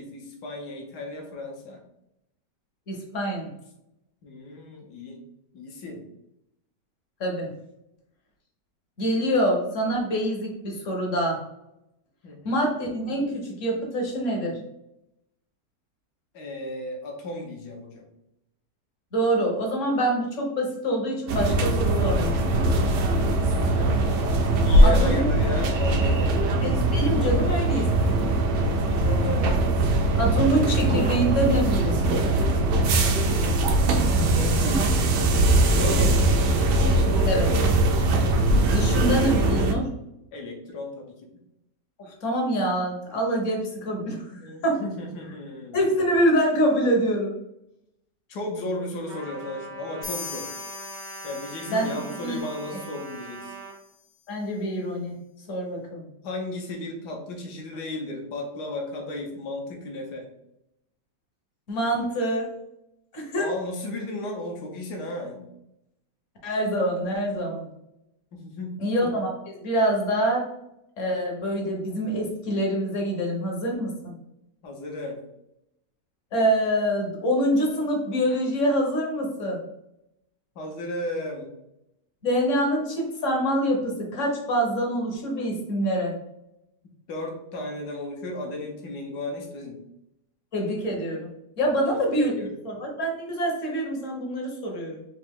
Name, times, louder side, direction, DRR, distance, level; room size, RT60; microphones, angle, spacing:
voice 1, 0.0-1.8 4.2-5.2 5.5-6.0 12.2-12.6 16.3-18.1 23.5-24.0 24.6-26.4 28.8-29.5 34.3-34.9 35.8-36.2 38.5-38.6 40.3-41.4 44.3-45.8 48.3-50.5 51.2-53.5 56.2-60.3 63.4-65.5 68.3-68.8 74.6-75.2 80.5-81.5 87.1-89.8 91.8-91.9 92.2-92.5, left 1 dB, 70° left, 1 dB, 1.5 m, -34 dB
voice 2, 2.9-3.5 7.2-7.5 9.0-11.4 12.4-14.6 19.1-22.3 22.6-22.8 24.8-25.3 26.6-28.2 30.2-32.1 37.3-37.5 38.7-39.9 42.0-44.8 45.7-47.3 51.7-52.4 54.3-55.1 55.5-56.1 61.7-62.5 63.1-63.5 66.4-67.7 68.8-70.5 71.0-74.1 76.3-79.6 82.2-86.1 90.5-91.3 91.6-95.0, right 1 dB, 50° left, 1 dB, 1.2 m, -25 dB
sound 1, 21.3-39.7, right 1 dB, 75° right, 1.2 m, -21 dB
Trumpet, 49.1-53.8, right 4 dB, 55° right, 0.8 m, -41 dB
sound 2, 50.0-53.6, left 7 dB, 25° left, 0.7 m, -41 dB
4.2 x 2.9 x 3.5 m, 0.84 s
omnidirectional pair, 1.9 m